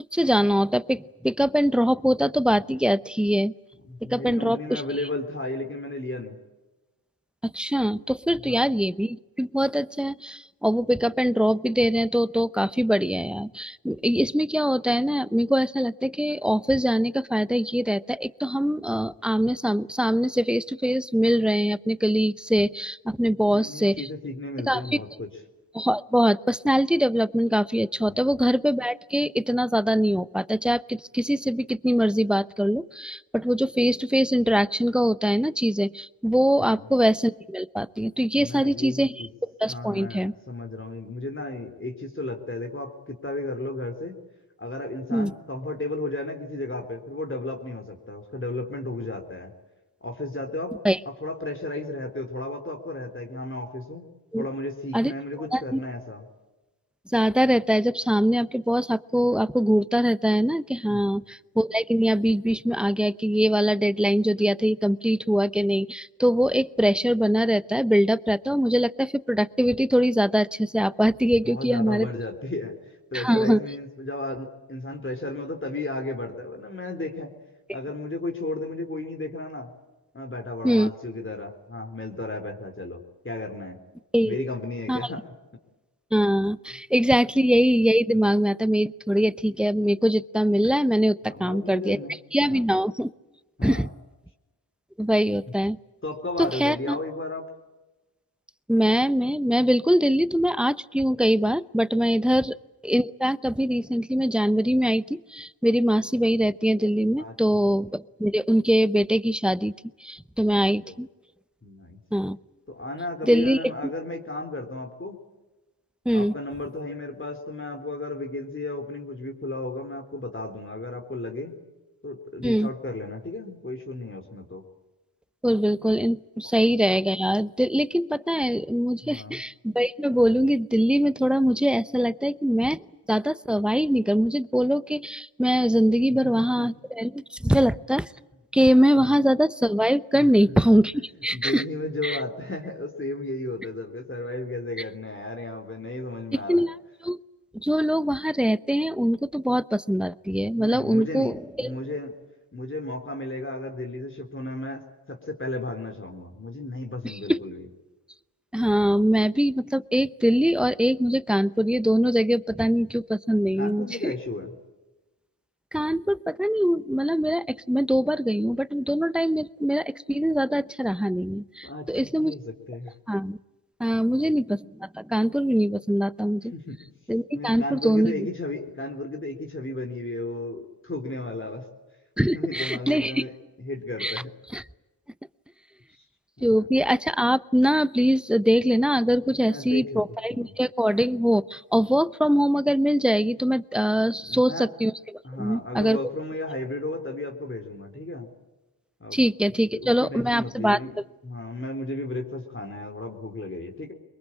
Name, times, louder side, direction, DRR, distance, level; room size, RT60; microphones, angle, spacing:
voice 1, 0.1-3.5 4.0-4.8 7.4-24.1 24.7-24.8 25.7-39.3 39.6-40.3 45.1-45.3 50.8-51.0 54.3-54.4 54.9-55.1 55.5-55.8 57.1-72.1 73.1-73.6 80.6-80.9 84.1-84.5 84.9-85.0 86.1-92.0 92.3-93.1 93.6-93.9 95.0-95.8 96.4-97.0 98.7-102.6 102.8-109.7 110.0-111.1 112.1-112.4 113.3-113.7 116.1-116.3 122.4-122.7 125.4-132.8 133.1-138.1 138.5-141.6 142.0-142.2 146.5-146.7 147.0-147.2 147.6-151.7 157.0-157.4 158.5-164.1 165.7-172.3 173.1-173.4 173.8-176.5 177.1-178.3 182.2-183.2 184.0-184.2 184.5-184.6 186.4-196.0 199.1-200.8, equal, ahead, 16 dB, 0.8 m, -23 dB
voice 2, 3.8-6.4 8.4-8.7 23.3-25.3 28.1-28.3 36.6-36.8 38.4-39.3 39.7-44.2 44.6-49.5 50.0-50.7 51.1-54.1 54.3-56.2 60.9-61.2 71.4-77.3 77.7-79.7 80.1-83.0 83.2-83.8 84.2-85.2 91.2-92.2 92.5-92.7 93.6-93.9 96.0-97.4 102.4-102.5 107.2-107.3 110.8-111.0 111.6-112.0 112.7-115.2 116.1-121.6 122.0-124.6 129.0-129.4 136.3-136.7 137.5-137.6 138.9-139.2 140.1-140.3 140.9-146.6 150.6-152.1 152.5-154.8 155.1-157.7 163.6-164.5 171.6-172.4 172.7-172.9 173.9-174.3 176.5-176.8 177.3-181.7 182.3-184.3 186.4-186.7 189.3-190.0 190.3-190.5 194.3-194.7 195.2-198.3 199.0-199.2 199.7-201.0 201.2-203.9, left 2 dB, 30° left, 3 dB, 3.9 m, -34 dB
24.0 x 22.0 x 8.9 m, 1.1 s
cardioid pair, 55°, 40 cm